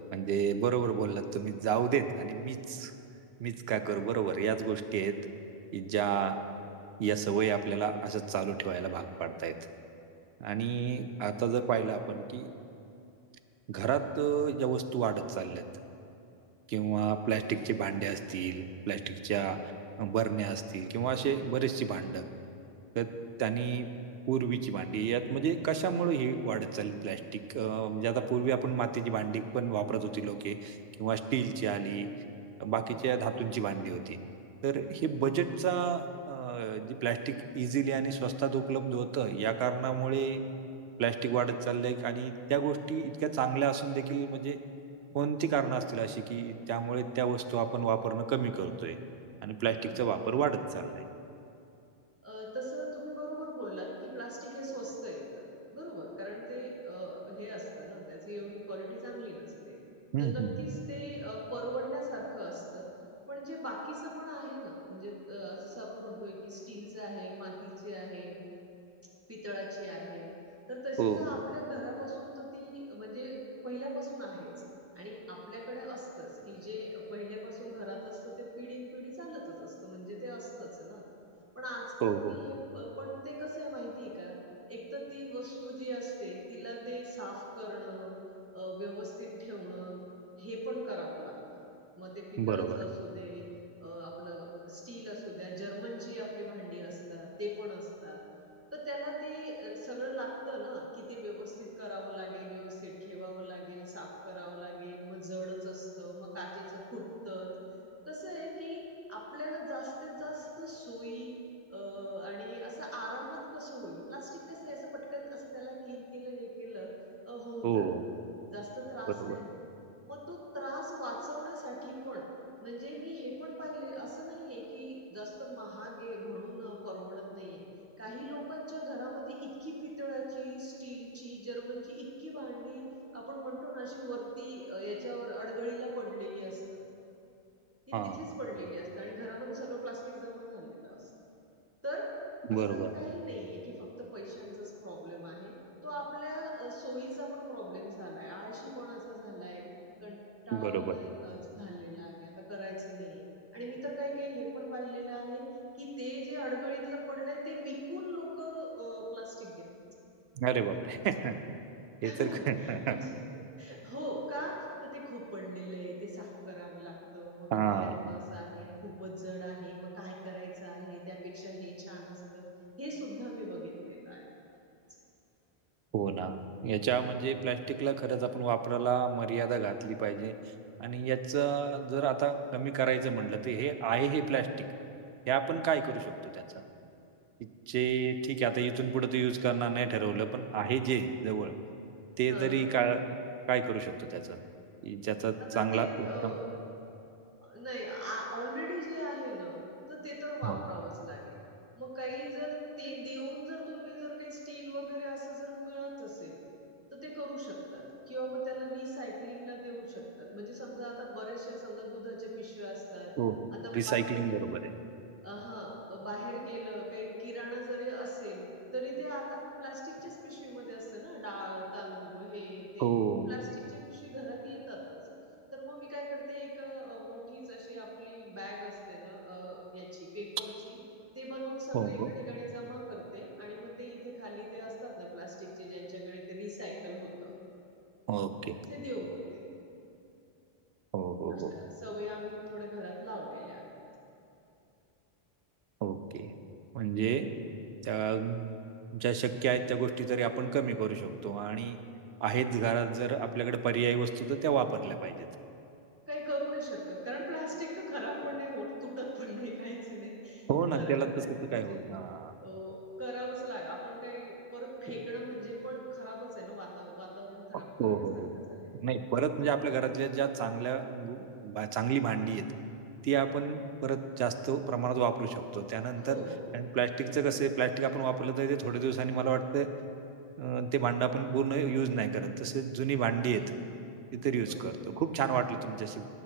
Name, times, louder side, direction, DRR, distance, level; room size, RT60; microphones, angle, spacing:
voice 1, 0.1-2.9 3.4-5.1 5.7-6.4 7.0-9.6 10.4-12.5 13.7-15.6 16.7-19.6 20.0-22.2 22.9-23.1 23.4-23.9 24.3-32.1 32.6-34.2 34.6-40.4 41.0-44.6 45.1-49.0 49.4-51.0 60.1-60.5 71.0-71.3 82.0-82.3 92.4-92.8 117.6-118.0 119.2-119.4 137.9-138.3 142.5-142.9 150.5-150.9 160.4-161.6 162.0-163.0 167.5-168.1 175.9-176.4 176.6-180.3 180.8-184.7 185.3-186.6 187.7-191.5 192.2-193.2 193.5-194.4 194.8-196.3 200.5-200.6 213.2-213.5 213.7-214.6 222.8-223.3 231.7-232.1 238.1-238.6 240.9-241.5 245.8-246.3 246.7-247.3 247.8-248.5 248.9-251.8 252.2-255.3 260.5-261.1 261.5-262.3 267.8-268.3 268.8-272.4 273.0-276.2 276.5-279.7 280.4-283.4 284.1-286.0, right 8 dB, 70° right, 10 dB, 0.8 m, -31 dB
voice 2, 19.3-19.6 32.9-33.0 49.8-50.0 52.2-55.4 55.7-59.8 60.2-62.9 63.3-68.4 69.3-70.3 70.7-73.4 73.6-74.5 74.9-81.0 81.5-84.4 84.7-88.1 88.5-90.0 90.4-91.6 92.0-93.5 93.8-98.2 98.7-107.5 108.0-111.3 111.7-116.9 117.2-117.9 118.5-119.6 120.1-122.2 122.6-127.6 128.0-132.8 133.1-136.6 137.9-141.1 141.8-142.1 142.5-145.5 145.8-149.6 150.0-150.2 150.5-153.2 153.5-155.4 155.8-159.5 162.0-163.1 163.6-172.4 172.8-174.2 192.3-192.7 195.4-196.6 197.4-199.6 199.9-201.4 201.7-206.4 206.9-213.1 213.5-214.3 214.6-214.8 215.2-218.5 218.7-222.9 223.3-225.0 225.5-230.8 231.1-237.3 238.7-239.4 241.3-243.7 256.1-260.4 260.7-261.8 262.4-268.0 268.5-268.7 275.9-276.5 283.3-283.7 284.4-284.6, right 1 dB, 15° right, -3 dB, 1.6 m, -40 dB
11.0 x 9.7 x 4.4 m, 2.7 s
omnidirectional pair, 1.1 m